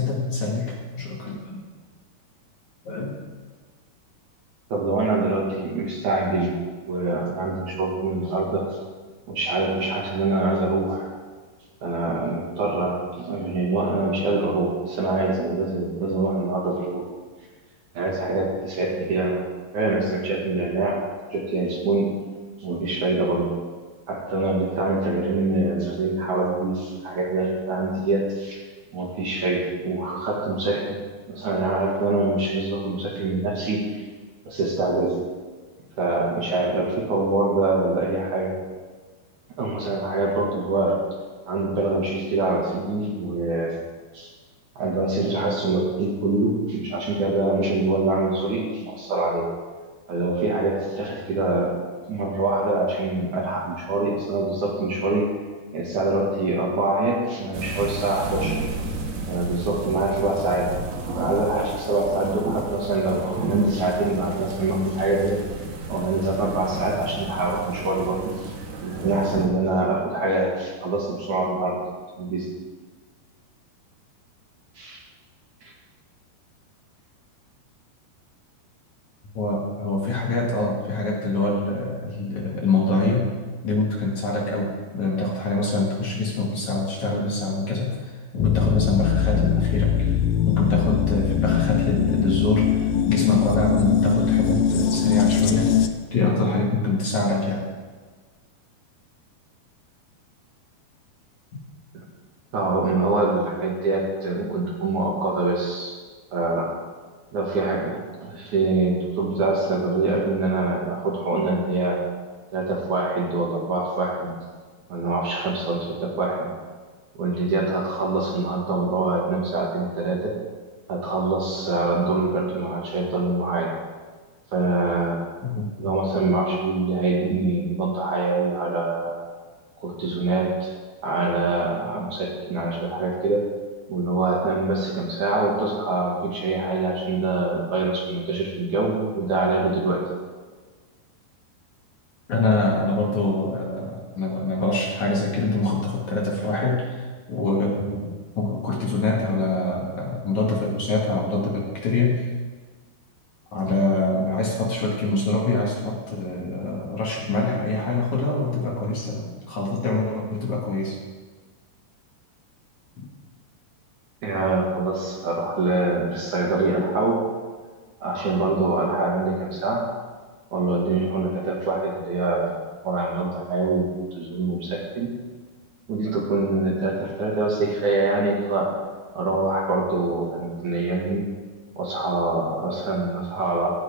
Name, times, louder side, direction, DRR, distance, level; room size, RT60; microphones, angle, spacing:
voice 1, 0.0-1.6 2.8-3.2 79.3-83.3 83.6-95.8 96.1-97.7 101.5-101.6 125.4-125.7 142.3-152.3 153.5-161.0 163.0-163.1, left 2 dB, 50° left, -2 dB, 3.0 m, -25 dB
voice 2, 4.7-8.8 9.3-11.1 11.8-17.0 17.9-19.5 19.7-21.0 21.3-22.2 22.6-23.6 24.1-28.6 28.9-31.0 31.3-34.1 34.5-35.3 36.0-38.6 39.6-41.0 41.5-43.8 44.1-44.3 44.8-49.5 50.1-51.8 52.1-55.4 55.7-58.7 59.3-60.7 61.1-65.4 65.9-68.5 68.8-71.8 72.2-72.5 74.7-75.0 75.6-75.7 101.9-102.0 102.5-106.0 106.3-106.7 107.3-112.0 112.5-114.3 114.9-116.5 117.1-120.4 120.9-123.8 124.5-125.2 125.8-129.2 129.8-130.7 131.0-133.5 133.9-140.1 164.2-167.3 168.0-169.8 170.5-172.6 172.8-175.1 175.9-178.8 179.1-181.3 181.8-183.7, right 2 dB, 50° right, -2 dB, 3.1 m, -24 dB
sound 1, 57.5-69.5, right 3 dB, 70° right, 3.6 m, -32 dB
sound 2, 88.4-95.9, left 9 dB, 80° left, 2.1 m, -21 dB
17.0 x 16.0 x 3.7 m, 1.4 s
omnidirectional pair, 4.9 m